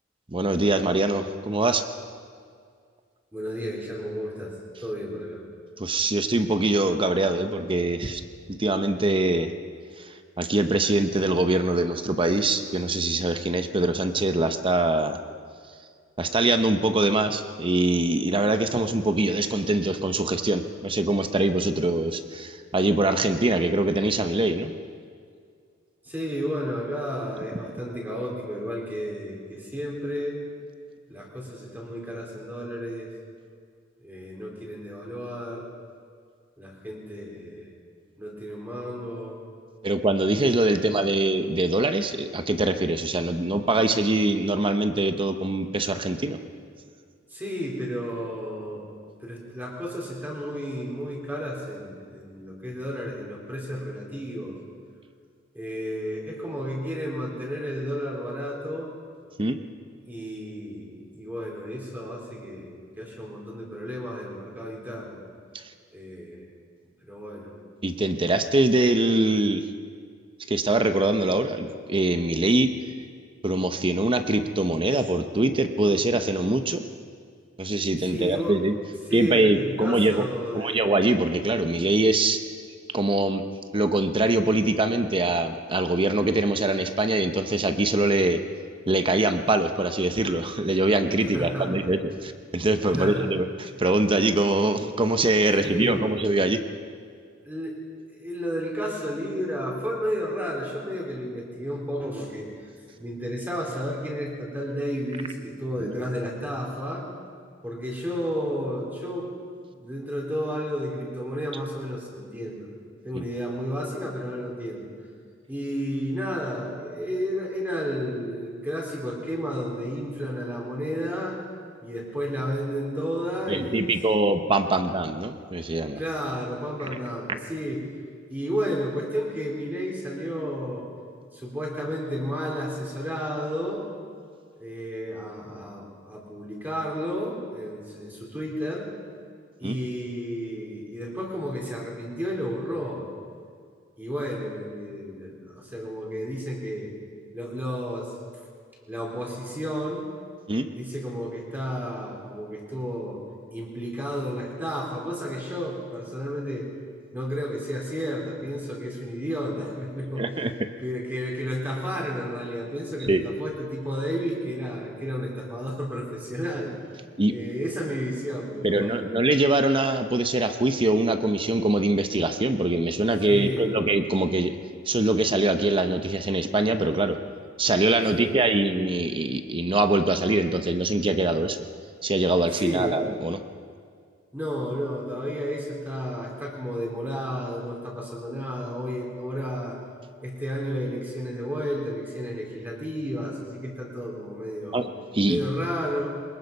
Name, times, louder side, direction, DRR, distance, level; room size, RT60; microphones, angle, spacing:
voice 1, 0.3-1.8 5.8-8.2 8.5-9.5 10.0-15.2 16.2-24.7 39.8-46.4 59.4-59.6 65.5-65.6 67.8-69.6 70.5-72.7 73.4-76.8 77.6-78.8 79.1-80.2 80.5-82.4 82.9-83.4 83.7-88.4 88.9-96.6 105.8-105.9 113.1-113.2 123.5-126.0 139.6-139.8 150.5-150.7 160.2-160.5 163.1-163.2 167.2-167.3 168.6-174.5 174.9-177.2 177.6-181.6 182.0-183.4 194.7-194.9 195.1-195.4, right 2 dB, 25° right, 8 dB, 0.9 m, -23 dB
voice 2, 3.3-4.5 4.8-5.4 26.0-30.4 31.1-33.1 34.0-35.7 36.6-37.7 38.2-39.4 40.7-41.1 47.3-48.9 49.2-54.6 55.5-58.9 60.0-65.2 65.9-66.5 67.0-67.5 78.0-78.6 79.1-80.8 91.3-91.9 92.9-93.3 95.6-96.1 97.4-97.8 98.1-107.1 107.6-109.3 109.7-112.7 113.0-114.9 115.5-121.4 121.8-124.3 125.9-127.9 128.3-130.9 131.3-133.9 134.6-138.9 139.6-143.1 144.0-146.9 147.3-148.1 148.9-150.1 150.7-153.2 153.5-156.7 157.1-160.3 160.8-166.7 167.3-169.1 173.3-173.8 178.1-178.4 182.5-183.0 184.3-189.8 190.2-194.8 195.2-196.2, equal, 10° right, -2 dB, 4.0 m, -32 dB
23.0 x 21.0 x 5.5 m, 2.1 s
head